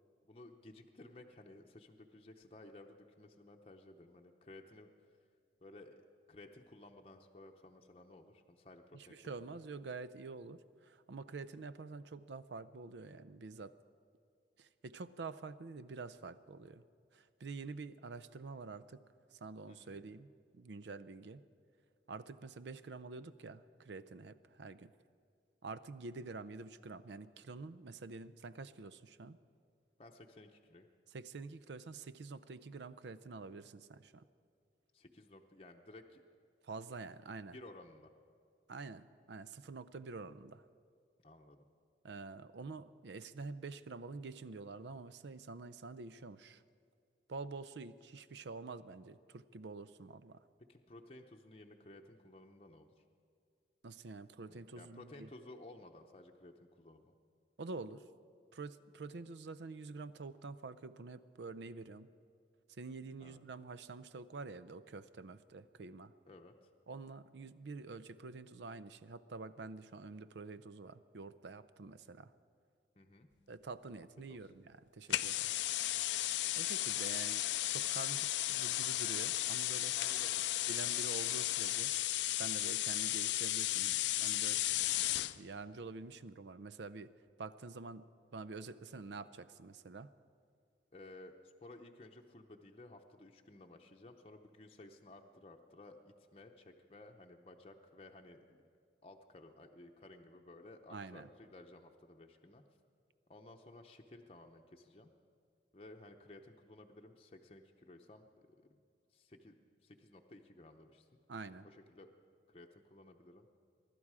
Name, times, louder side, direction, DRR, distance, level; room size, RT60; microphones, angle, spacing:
voice 1, 0.2-4.9 5.6-9.6 19.7-20.0 30.0-30.9 34.9-36.2 37.5-38.1 41.2-41.7 50.7-52.9 54.5-57.2 63.2-63.4 66.3-66.7 73.0-73.3 74.0-74.4 77.1-77.3 79.9-80.5 90.9-98.6 99.0-102.6 103.3-105.1 105.7-108.8 109.1-109.6 109.8-111.1 111.6-112.1 112.5-113.5, left 2 dB, 30° left, 3 dB, 0.7 m, -56 dB
voice 2, 8.9-13.7 14.6-16.8 17.1-19.0 19.3-21.4 22.1-24.9 25.6-29.4 31.1-34.3 36.6-37.5 38.7-40.6 42.0-46.6 47.3-50.4 53.8-55.3 57.6-58.0 58.5-62.1 62.8-66.1 66.9-72.3 73.5-75.5 76.6-77.4 77.7-79.9 80.7-81.9 82.3-84.6 85.3-87.1 87.4-90.1 100.9-101.3 111.3-111.7, right 3 dB, 75° right, 15 dB, 0.5 m, -47 dB
sound 1, 75.1-85.4, left 15 dB, 80° left, 0.4 m, -34 dB
23.0 x 12.0 x 4.8 m, 2.3 s
head